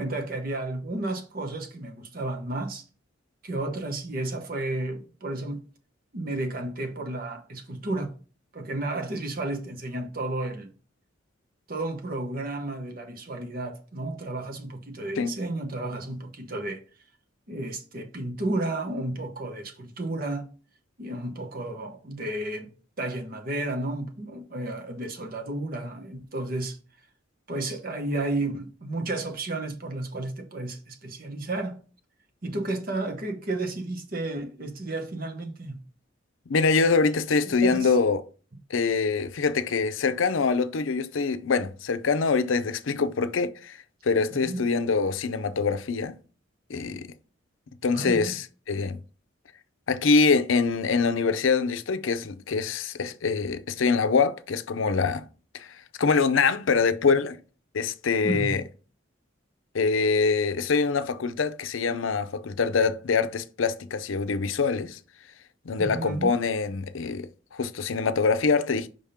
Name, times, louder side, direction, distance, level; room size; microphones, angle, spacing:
voice 1, 0.0-2.8 3.4-5.6 6.1-8.1 8.5-10.7 11.7-16.8 17.5-20.5 21.0-22.7 23.0-26.8 27.5-31.8 32.4-35.8 37.6-38.0 44.3-44.6 47.9-48.4 58.2-58.5 65.8-66.3, right 2 dB, 50° right, 1.0 m, -32 dB
voice 2, 36.5-38.2 38.7-43.8 44.0-46.2 46.7-47.1 47.8-49.0 49.9-55.2 55.5-55.7 56.0-57.4 57.7-58.6 59.7-65.0 65.7-68.9, left 4 dB, 85° left, 0.6 m, -24 dB
5.4 x 3.6 x 5.6 m
head